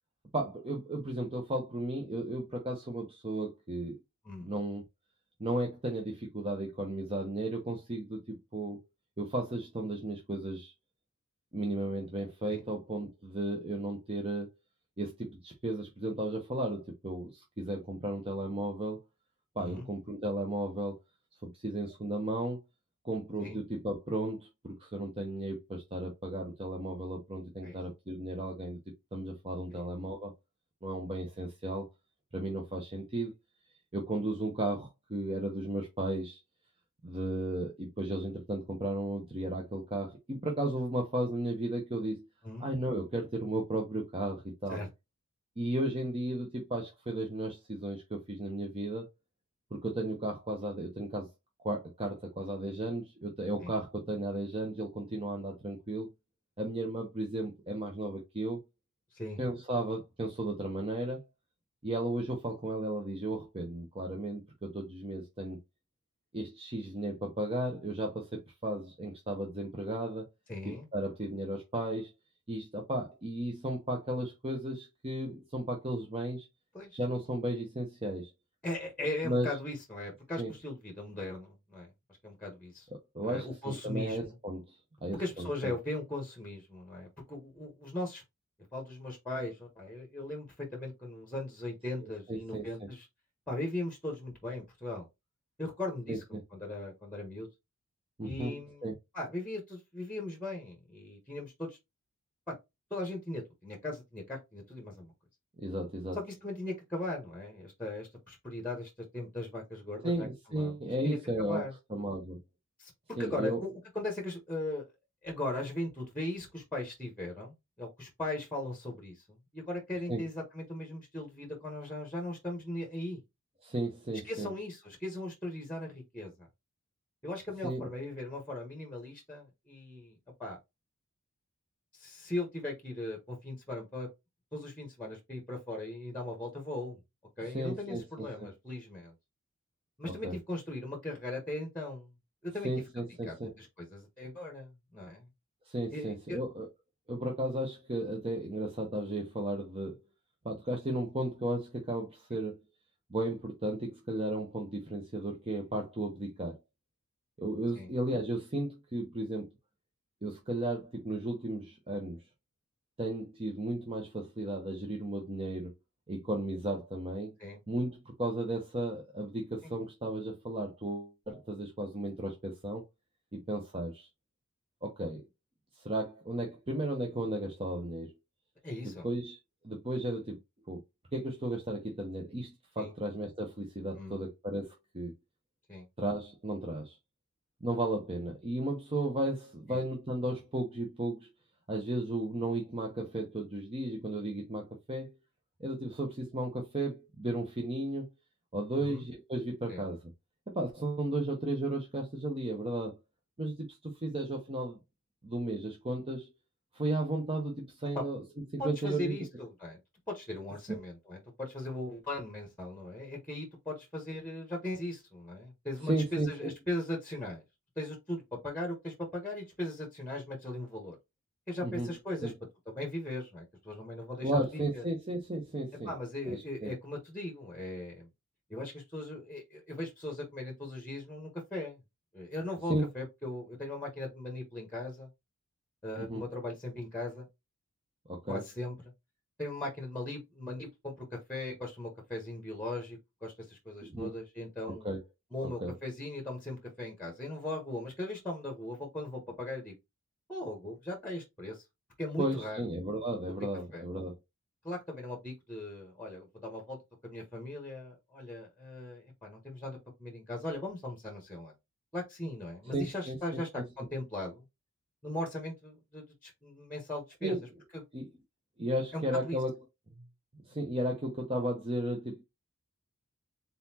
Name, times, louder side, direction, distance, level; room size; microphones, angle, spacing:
voice 1, 0.3-4.0 4.4-4.8 5.4-8.8 9.2-10.7 11.5-14.5 15.0-19.0 19.6-21.0 21.4-22.6 23.0-28.8 29.1-30.3 30.8-31.9 32.3-33.3 33.9-36.4 37.0-42.2 42.6-44.8 45.6-49.1 49.7-51.3 51.6-56.1 56.6-58.6 59.4-61.3 61.8-65.6 66.3-70.3 70.6-72.1 72.5-76.5 76.9-78.3 79.2-79.5 80.4-80.5 82.9-84.7 85.0-85.7 92.3-92.9 96.1-96.4 98.2-98.6 98.8-98.9 105.6-106.2 110.0-112.4 113.2-113.6 120.1-120.2 123.6-124.5 127.6-127.9 137.5-138.0 138.4-138.5 140.0-140.4 142.6-143.5 145.7-146.7 147.1-150.0 150.4-152.6 153.1-156.6 157.4-159.5 160.2-162.2 163.0-165.7 166.1-167.3 167.7-172.8 173.3-174.1 174.8-175.2 175.8-178.1 178.8-179.4 179.6-180.4 180.7-180.8 181.1-185.1 186.0-187.0 187.6-191.3 191.7-195.2 195.6-198.1 198.5-200.0 200.5-203.0 203.4-204.8 205.2-206.3 206.7-208.2 208.5-209.2 210.7-210.8 215.8-216.5 221.6-221.9 222.2-222.3 224.2-225.9 226.3-226.7 232.7-232.9 236.0-236.2 238.1-238.4 243.8-244.1 244.7-245.0 245.6-245.7 252.2-254.2 262.7-263.2 267.2-267.4 267.9-268.0 268.6-269.6 269.9-270.0 270.4-272.2, right 1 dB, 25° right, 0.8 m, -34 dB
voice 2, 70.5-70.9 76.7-77.0 78.6-81.9 82.2-82.9 83.2-84.3 85.1-88.2 88.7-93.1 93.5-95.1 95.6-97.5 98.2-101.8 102.5-102.6 102.9-105.1 106.1-111.7 112.8-112.9 113.2-114.9 115.2-119.2 119.5-123.2 124.2-126.5 127.2-130.6 131.9-134.1 134.5-137.0 137.4-139.1 140.0-142.1 142.4-142.7 143.2-145.3 145.9-146.4 157.7-157.9 167.4-167.6 169.6-169.7 178.6-179.1 182.8-182.9 183.9-184.2 185.7-185.9 189.7-189.8 198.8-199.0 199.7-199.8 207.9-208.1 208.6-209.8 210.1-217.4 217.8-221.0 221.5-222.3 222.7-224.8 225.8-228.1 228.5-231.8 232.1-235.1 235.8-237.3 238.3-238.8 239.4-244.9 245.3-249.7 250.3-251.6 252.0-252.7 253.3-253.4 253.7-253.8 254.6-261.5 261.9-264.4 265.0-267.4 268.9-269.4, left 1 dB, 5° left, 1.1 m, -39 dB
4.0 x 4.0 x 2.8 m
head